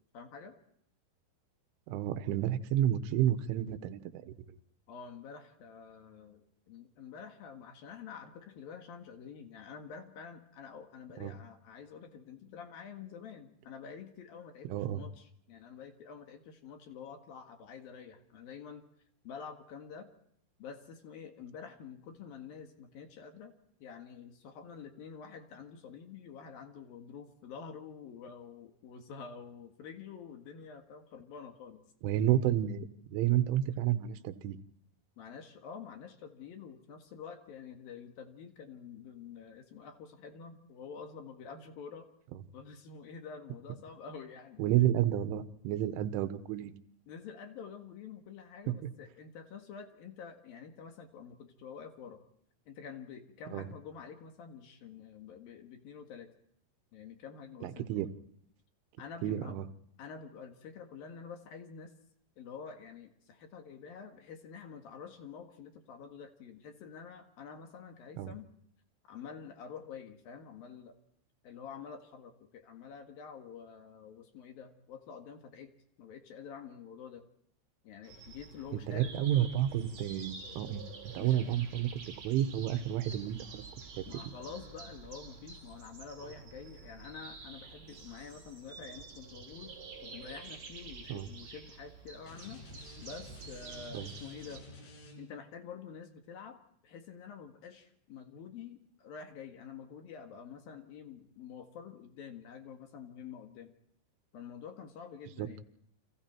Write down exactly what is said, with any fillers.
فاهم حاجه؟ اه احنا امبارح كسبنا ماتشين وخسرنا ثلاثة تقريبا. اه امبارح آه، امبارح عشان احنا على فكره خلي بالك عشان مش قادرين يعني. انا امبارح فعلا انا أو انا بقالي اه ع- عايز اقول لك ان انت بتلعب معايا من زمان. انا بقالي كتير قوي ما اه تعبتش في اه ماتش يعني. انا بقالي كتير قوي ما تعبتش في ماتش اللي هو اطلع ابقى عايز اريح. انا دايما بلعب والكلام ده. بس اسمه ايه امبارح من كتر ما الناس ما كانتش قادره يعني. صحابنا الاثنين واحد عنده صليبي وواحد عنده غضروف في ظهره و- و- وص- وفي رجله والدنيا فاهم خربانه خالص. وهي النقطة ان زي ما انت قلت فعلا معناش تبديل. معناش اه معناش تبديل. وفي نفس الوقت يعني التبديل كان من اسمه اخو صاحبنا وهو اصلا ما بيلعبش كوره. اه اسمه ايه ده الموضوع صعب قوي يعني. ونزل أدى والله، نزل أدى وجاب جولين. نزل قد وجاب جولين وكل حاجه. بس انت في نفس الوقت انت يعني انت مثلا لما كنت بتبقى واقف ورا انت كان ب... كام اه هجمه جم عليك مثلا مش باثنين وثلاثه يعني كام هجمه لا مثلا جم. كتير، انا كتير بيبقى اه. انا بيبقى الفكره كلها ان انا بس عايز ناس اللي هو يعني صحتها جايباها بحيث ان احنا ما نتعرضش للموقف اللي انت بتعرضه ده كتير. بحيث ان انا انا مثلا اه كهيثم عمال اروح واجي فاهم. عمال اللي هو عمال اتحرك وكده عمال ارجع و... واسمه ايه ده واطلع قدام. فتعبت ما بقتش قادر اعمل الموضوع ده يعني. جيت اللي هو مش انت لعبت قادر. أول أربعة كنت اه يعني انت أول أربعة ما شاء الله كنت كويس، هو آخر واحد اللي انت خلاص كنت تعبت ما فيه. خلاص بقى اللي هو ما فيش. ما هو انا عمال رايح جاي يعني. انا انا بحب يبقى معايا مثلا مدافع يعني. انت كنت موجود كنت مريحنا كتير وش... اه وشلت حاجات كتير قوي عنا. بس آه اه اسمه ايه ده انت محتاج برضو ناس بتلعب بحيث ان انا ما ببقاش مجهودي رايح جاي. انا مجهودي ابقى مثلا ايه موفر له قدام الهجمه مثلا مهمه قدام. فالموضوع كان صعب جدا بالظبط. يعني.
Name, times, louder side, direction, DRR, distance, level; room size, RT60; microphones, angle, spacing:
voice 1, 0.1-0.5 4.9-18.8 19.2-20.1 20.6-23.5 23.8-31.8 35.2-42.1 42.5-44.6 47.1-52.2 52.7-56.3 56.9-58.1 59.0-59.6 60.0-61.9 62.4-68.5 69.1-70.9 71.4-75.7 76.0-77.3 77.8-79.1 81.2-81.4 84.1-89.8 90.0-92.6 93.0-94.6 95.2-103.7 104.3-105.6, left 6 dB, 60° left, 5 dB, 3.0 m, -48 dB
voice 2, 1.9-4.3 11.2-11.3 14.7-15.0 32.0-32.9 33.1-34.6 44.6-46.8 48.8-48.9 53.5-53.6 57.6-58.1 59.2-59.7 68.2-68.3 78.9-80.8 81.2-81.9 82.3-83.6 84.0-84.3 91.1-91.3 93.9-94.1 105.4-105.6, right 12 dB, 80° right, 11 dB, 3.6 m, -30 dB
sound 1, 78.0-94.6, right 4 dB, 35° right, 4.2 m, -49 dB
sound 2, 92.2-95.5, left 2 dB, 80° left, 7.5 m, -51 dB
30.0 x 27.0 x 4.5 m, 0.70 s
omnidirectional pair, 5.6 m